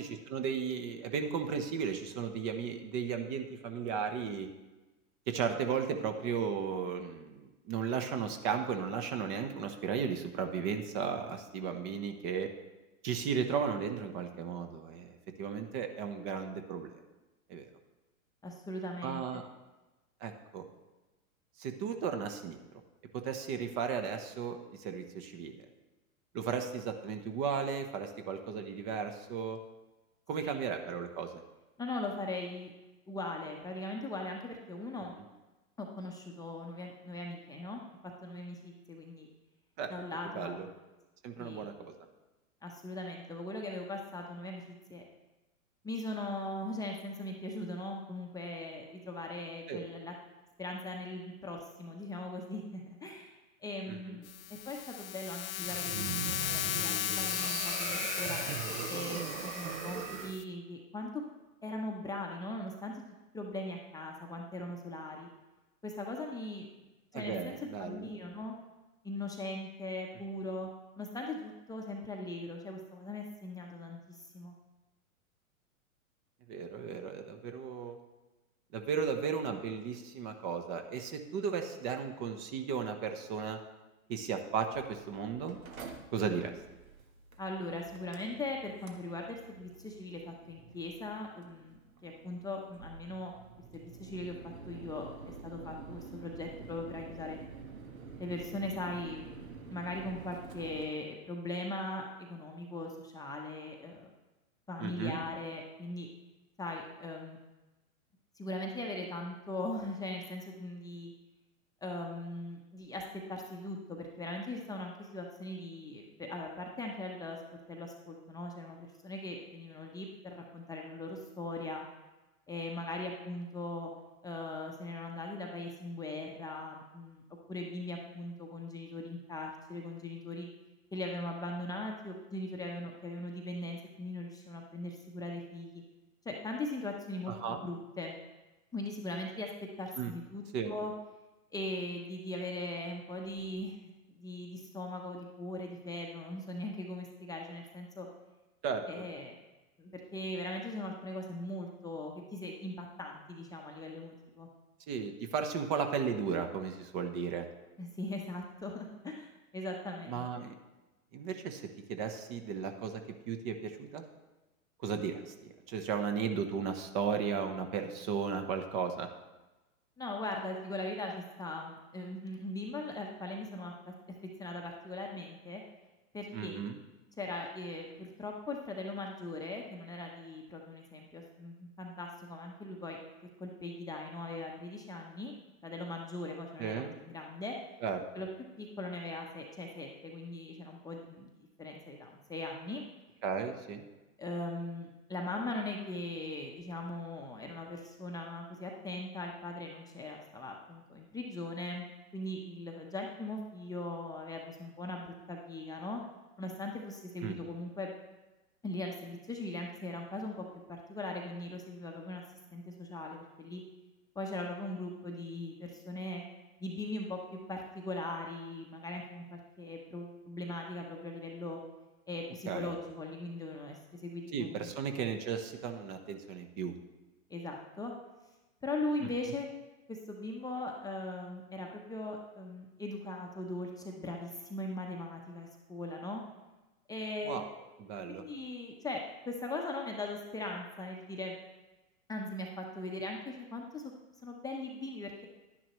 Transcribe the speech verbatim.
Ci sono dei è ben comprensibile, ci sono degli ami degli ambienti familiari che certe volte proprio, mhmm, non lasciano scampo e non lasciano neanche uno spiraglio di sopravvivenza a 'sti bambini che ci si ritrovano dentro in qualche modo e effettivamente è un grande problema, è vero. Assolutamente. Ma ecco, se tu tornassi indietro e potessi rifare adesso il servizio civile, lo faresti esattamente uguale? Faresti qualcosa di diverso? Come cambierebbero le cose? No, no, lo farei uguale, praticamente uguale, anche perché uno Mh-mh. ho conosciuto nuove a nuove amiche, no, ho fatto nuove amicizie, quindi da un Certo, che lato bello. Sempre una buona sì, cosa. assolutamente. Dopo quello che avevo passato, nuove amicizie mi sono cioè nel senso mi è piaciuto, no, comunque ritrovare Sì. quel la speranza nel prossimo, diciamo così. Ehm, Mh-mh. e poi è stato bello anche giocare con loro insieme, vedere anche i bambini quando a scuola, ehm, facevano i compiti, di quanto erano bravi, no, nonostante tutti i problemi a casa, quanto erano solari. Questa cosa mi È cioè nel senso vero, il bambino, bello. no, innocente, Mh. puro, nonostante tutto sempre allegro, cioè questa cosa mi ha segnato tantissimo. È vero, è vero, è davvero davvero, davvero una bellissima cosa. E se tu dovessi dare un consiglio a una persona che si affaccia a questo mondo, cosa diresti? Allora, sicuramente per quanto riguarda il servizio civile fatto in chiesa, uhm, che appunto, mhmm, almeno il servizio civile che ho fatto io, è stato fatto questo progetto proprio per aiutare le persone, sai, magari con qualche problema economico, sociale, uhm, Mh-mh. familiare, quindi sai, uhm, sicuramente di avere tanto cioè nel senso quindi uhm, di aspettarsi tutto, perché veramente ci sono anche situazioni di pe allora a parte anche al sportello ascolto, no, c'erano persone che venivano lì per raccontare la loro storia e magari appunto, uhm, se n'erano andati da paesi in guerra, mhmm, oppure bimbi appunto con genitori in carcere, con genitori che li avevano abbandonati o genitori avevano che avevano dipendenze e quindi non riuscivano a prendersi cura dei figli. Cioè tante situazioni molto Ah-ah. brutte. Quindi sicuramente di aspettarsi di Mh, sì. tutto e di di avere un po' di di di stomaco, di cuore, di ferro, non so neanche come spiegare, cioè nel senso, Certo. ehm, perché veramente ci sono alcune cose molto che ti se impattanti diciamo a livello emotivo. Sì, di farsi un po' la pelle dura, come si suol dire. Eh sì, esatto, Ma esattamente. i invece se ti chiedessi della cosa che più ti è piaciuta, cosa diresti? Cioè c'è un aneddoto, una storia, una persona, qualcosa? No, guarda, ti dico la verità, ci sta, ehm, un bimbo al al quale mi sono affa affezionata particolarmente perché Mh-mh. c'era, ehm, purtroppo il fratello maggiore, che non era di proprio un esempio ass mhmm, fantastico, ma anche lui poi per colpe gli dai, no, aveva tredici anni, fratello maggiore, poi cioè non era così Sì, grande, quello più certo. piccolo ne aveva se cioè sette, quindi c'era un po' di di differenza di età, un sei anni. Okay, sì. Uhm, la mamma non è che diciamo era una persona così attenta, il padre non c'era, stava appunto in prigione, quindi il già il primo figlio aveva preso un po' una brutta piega, no, nonostante fosse seguito Mh. comunque lì al servizio civile, anche se era un caso un po' più particolare, quindi lo seguiva proprio un assistente sociale, perché lì poi c'era proprio un gruppo di persone di bimbi un po' più particolari, magari anche con qualche problematica proprio a livello, ehm, Okay. psicologico, lì quindi dovevano essere seguiti Sì, con persone che necessitano un'attenzione in più. esatto. Però lui Mh-mh. invece, questo bimbo, uhm, era proprio, uhm, educato, dolce, bravissimo in matematica, a scuola, no, ehm, Wow, che bello. quindi cioè questa cosa, no, mi ha dato speranza nel dire anzi mi ha fatto vedere anche cioè quanto so sono belli i bimbi perché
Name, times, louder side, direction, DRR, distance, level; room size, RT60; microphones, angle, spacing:
voice 1, 0.0-4.5 5.3-12.5 13.0-16.9 17.5-17.7 19.0-19.5 20.2-20.6 21.6-22.6 23.1-25.6 26.3-29.6 30.3-31.4 39.8-39.9 40.3-40.7 41.2-41.9 49.7-49.8 53.9-54.2 67.1-68.1 76.5-78.0 78.7-83.6 84.1-85.6 86.1-86.5 104.8-105.2 137.3-137.6 140.0-140.1 140.5-140.7 148.6-149.1 154.9-157.5 160.1-160.5 161.1-161.6 161.9-163.0 163.3-164.0 164.8-169.1 176.3-176.8 186.6-186.9 187.8-188.0 193.2-193.9 207.2-207.4 222.5-222.7 224.3-226.7 237.2-237.4 237.8-238.2, right 6 dB, 35° right, 7 dB, 1.1 m, -35 dB
voice 2, 18.4-19.4 30.4-30.5 31.8-32.7 33.1-35.1 35.8-37.8 38.2-39.3 39.9-40.6 41.4-41.7 42.6-44.6 44.9-45.1 45.8-50.2 50.6-54.3 54.7-58.4 58.9-61.2 61.6-65.3 65.8-66.7 67.1-68.6 69.0-70.7 71.0-74.5 87.4-93.3 93.7-97.4 98.2-104.1 104.7-106.1 106.6-107.4 108.4-111.1 111.8-117.4 117.7-121.8 122.5-123.9 124.2-127.2 127.5-130.5 130.9-135.8 136.2-138.2 138.7-139.5 139.8-140.9 141.5-143.9 144.2-148.1 148.9-149.3 149.8-154.5 157.8-160.4 170.0-173.9 174.4-175.6 176.1-176.6 177.2-183.0 183.4-185.3 185.6-187.5 188.1-188.3 188.6-191.3 191.6-192.8 194.2-201.9 202.1-206.0 206.4-207.9 208.6-212.2 212.5-213.6 214.1-216.2 216.6-221.6 222.1-224.7 227.3-227.9 228.6-229.5 229.9-236.2 236.9-237.4 238.2-239.0 239.3-241.4 242.1-243.9 244.2-245.3, left 2 dB, 10° left, 0 dB, 0.8 m, -40 dB
sound 1, 54.3-60.4, left 12 dB, 40° left, 0.6 m, -36 dB
sound 2, 55.6-60.4, right 8 dB, 60° right, 0.9 m, -39 dB
Mechanical fan, 84.7-100.8, right 5 dB, 75° right, 1.6 m, -49 dB
11.0 x 10.0 x 3.1 m, 1.1 s
hypercardioid pair, 115°, 42 cm